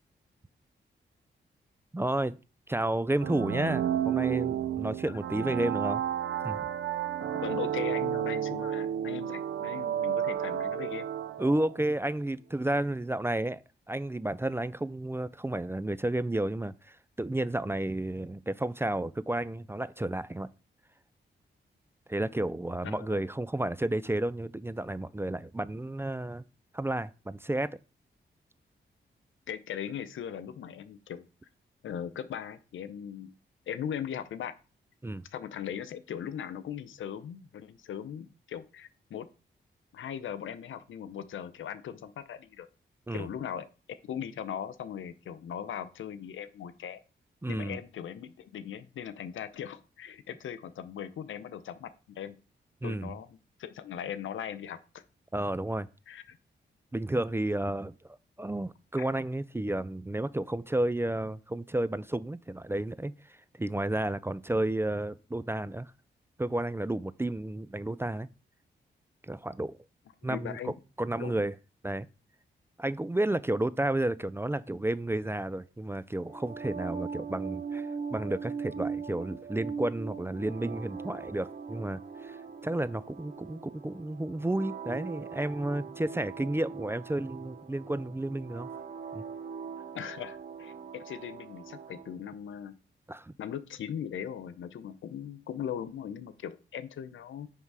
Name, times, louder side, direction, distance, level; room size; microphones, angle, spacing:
voice 1, 1.9-2.4 2.7-6.0 6.4-6.7 11.4-20.5 22.1-26.4 26.7-27.8 35.0-35.2 43.1-43.3 47.4-47.8 52.8-53.1 55.3-55.9 56.9-65.9 66.4-68.3 69.3-69.8 70.2-71.5 71.8-72.1 72.8-88.7 89.1-89.2 93.1-93.3, right 1 dB, 10° right, 0.4 m, -32 dB
sound 1, 3.2-11.8, right 10 dB, 75° right, 0.7 m, -31 dB
voice 2, 7.3-11.1 22.8-23.2 29.5-31.3 31.8-33.3 33.7-34.5 35.3-39.3 39.9-42.7 43.1-43.7 44.0-47.0 47.5-52.4 52.8-53.3 53.6-54.8 56.1-56.4 59.0-59.1 70.2-70.7 71.2-71.3 89.9-92.7 93.4-97.5, left 9 dB, 85° left, 0.7 m, -39 dB
sound 2, 76.2-92.2, right 5 dB, 45° right, 0.9 m, -41 dB
9.6 x 3.6 x 4.8 m
cardioid pair, 60°, 20 cm